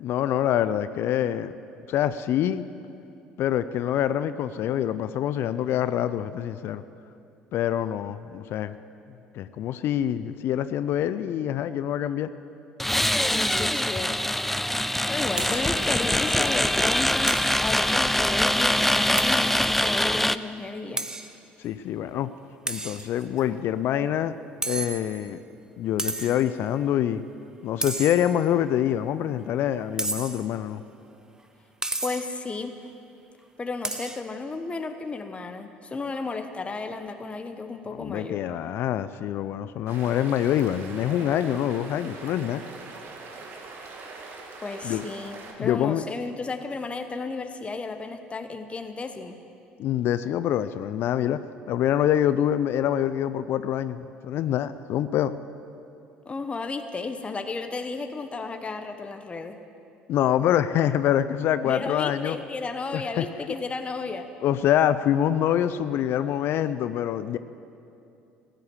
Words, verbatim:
No, no, la verdad es que, o sea, sí, pero es que él no agarra mi consejo y lo paso aconsejando cada rato, para serte sincero. Pero no, o sea, que es como si siguiera siendo él y, ajá, que no va a cambiar. Bueno, sí es cierto. Pero igual con la experiencia de pronto, ahora con mujer y ya. Sí, sí, bueno. Entonces, cualquier vaina, eh, yo te estoy avisando y no sé si deberíamos hacer lo que te diga. Vamos a presentarle a mi hermano a tu hermana, ¿no? Pues sí, pero no sé, tu hermano no es menor que mi hermana. Eso no le molestará a él andar con alguien que es un poco mayor. ¿Qué va? Sí, lo bueno son las mujeres mayores, igual. No es un año, no, dos años, eso no es nada. Pues yo, sí, pero no sé, tú sabes que mi hermana ya está en la universidad y a la pena está en qué, en décimo. Décimo, pero eso no es nada, mira. La primera novia que yo tuve era mayor que yo por cuatro años. Eso no es nada, eso es un peo. Ojo, ¿viste? Esa es la que yo te dije que montabas a cada rato en las redes. No, pero, pero es que, o sea, cuatro pero viste años. Que era novia, viste que era novia. O sea, fuimos novios en su primer momento, pero ya,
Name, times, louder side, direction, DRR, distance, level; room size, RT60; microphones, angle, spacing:
voice 1, 0.0-1.6 1.9-2.7 3.4-6.8 7.5-8.8 9.3-12.3 21.6-22.3 22.7-24.3 24.7-25.4 25.8-27.2 27.6-30.8 37.9-42.6 44.8-45.0 45.6-46.0 49.8-51.4 51.7-55.4 60.1-62.4 62.9-63.2 64.4-67.4, left 10 dB, 60° left, 13 dB, 0.5 m, -25 dB
sound 1, 12.8-20.4, left 1 dB, 5° left, 0.5 m, -23 dB
voice 2, 13.2-14.4 15.1-21.1 32.0-32.7 33.6-38.4 44.6-49.4 56.2-59.6 61.6-64.3, left 3 dB, 25° left, 7 dB, 1.1 m, -33 dB
sound 2, 15.4-15.8 16.1-16.2 16.5-16.6 17.3-17.6 19.2-19.5 20.0-20.1 21.0-21.3 22.7-23.4 24.6-25.3 26.0-26.5 27.8-28.5 30.0-30.5 31.8-32.4 33.8-34.2, right 2 dB, 15° right, 1.1 m, -32 dB
sound 3, 39.9-45.5, right 3 dB, 55° right, 2.1 m, -42 dB
15.5 x 10.5 x 8.0 m, 2.7 s
hypercardioid pair, 65°, 4 cm